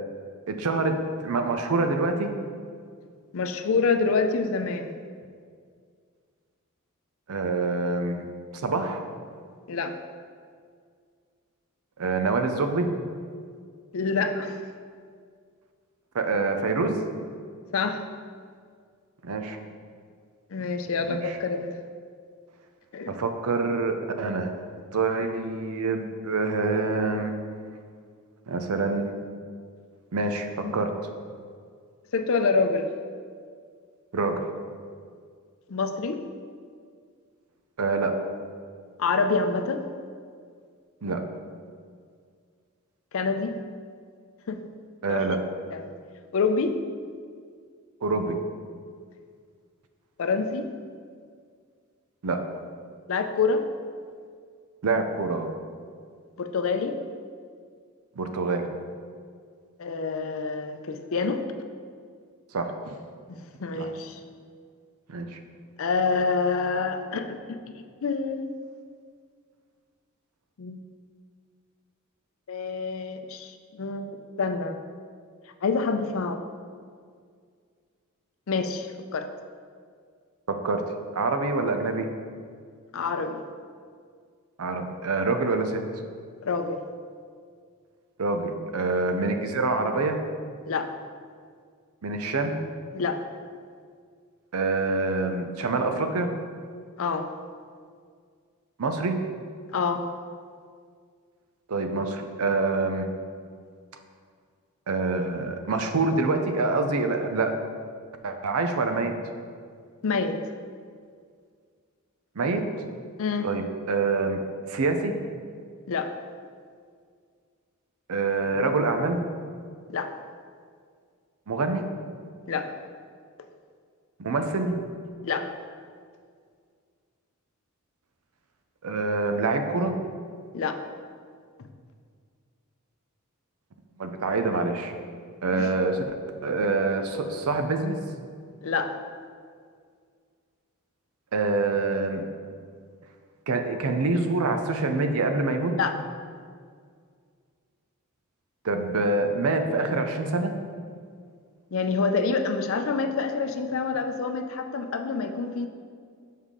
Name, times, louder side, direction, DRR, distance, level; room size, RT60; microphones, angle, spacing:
voice 1, 0.5-2.3 7.3-8.2 8.5-9.0 12.0-12.9 16.1-17.0 19.2-19.6 21.0-21.4 23.1-24.5 24.9-27.3 28.5-29.2 30.1-31.1 34.1-34.4 37.8-38.2 41.0-41.2 45.0-45.4 48.0-48.4 52.2-52.4 54.8-55.5 58.2-58.7 62.5-63.0 63.7-63.9 65.1-65.4 80.5-80.8 81.1-82.1 84.6-85.8 88.2-90.2 92.0-92.6 94.5-96.3 98.8-99.2 101.7-103.1 104.9-107.6 108.2-109.1 112.4-112.7 113.4-115.2 118.1-119.2 121.5-121.9 124.2-124.8 128.8-130.0 134.0-134.9 135.4-136.0 136.4-138.0 141.3-142.3 143.5-145.7 148.6-150.5, right 3 dB, 85° right, 6 dB, 0.6 m, -26 dB
voice 2, 3.3-4.9 9.7-9.9 13.9-14.6 17.7-18.0 20.5-21.7 22.9-23.2 30.6-30.7 32.1-32.9 35.7-36.2 39.0-39.8 43.1-43.5 44.5-44.6 45.1-45.2 45.7-45.8 46.3-46.7 50.2-50.7 53.1-53.6 56.4-57.0 59.8-61.4 63.3-64.2 65.8-67.4 67.7-68.5 70.6-70.8 72.5-74.8 75.6-76.4 78.5-79.3 82.9-83.4 86.4-86.8 90.7-90.9 92.9-93.2 97.0-97.3 99.7-100.0 110.0-110.4 113.2-113.5 115.9-116.1 119.9-120.1 122.5-122.7 125.2-125.5 130.5-130.8 135.5-135.7 138.6-138.9 145.8-146.0 151.7-155.7, left 4 dB, 65° left, 8 dB, 0.5 m, -27 dB
6.3 x 5.4 x 3.7 m, 2.1 s
head